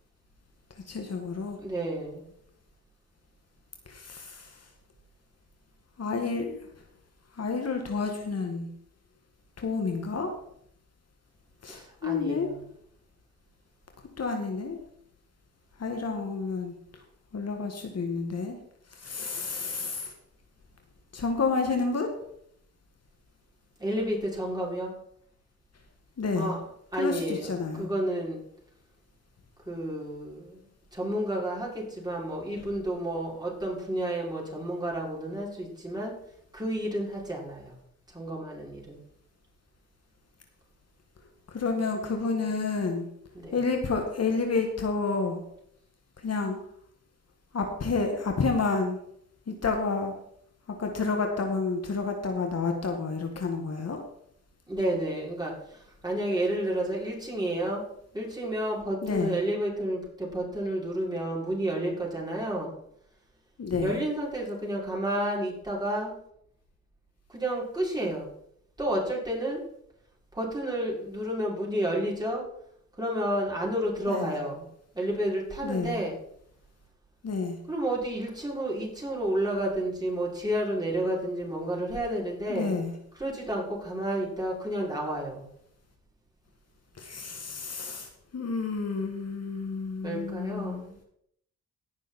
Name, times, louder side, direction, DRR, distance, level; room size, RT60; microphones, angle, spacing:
voice 1, 0.9-1.6 3.9-4.5 6.0-6.6 7.4-8.7 9.6-10.3 11.6-12.5 14.2-14.8 15.8-16.7 17.3-18.6 19.0-20.1 21.1-22.1 26.2-26.5 27.0-27.9 41.5-43.1 43.5-45.4 46.2-46.6 47.5-49.0 49.5-50.1 50.8-54.0 59.0-59.4 63.6-64.0 74.1-74.3 75.6-76.0 77.2-77.6 82.5-82.9 87.0-90.8, left 4 dB, 55° left, 4 dB, 1.9 m, -30 dB
voice 2, 1.6-2.3 11.7-12.6 23.8-24.9 26.3-26.6 26.9-28.4 29.7-30.6 30.9-36.1 36.5-37.7 38.1-39.0 43.3-43.6 54.7-57.9 58.1-62.7 63.8-66.2 67.3-68.3 68.8-69.6 70.3-72.4 73.0-74.7 74.9-76.1 77.7-82.7 83.2-85.4 90.0-90.9, right 1 dB, 15° right, -4 dB, 5.9 m, -31 dB
17.5 x 6.4 x 4.3 m, 0.70 s
cardioid pair, 55°, 30 cm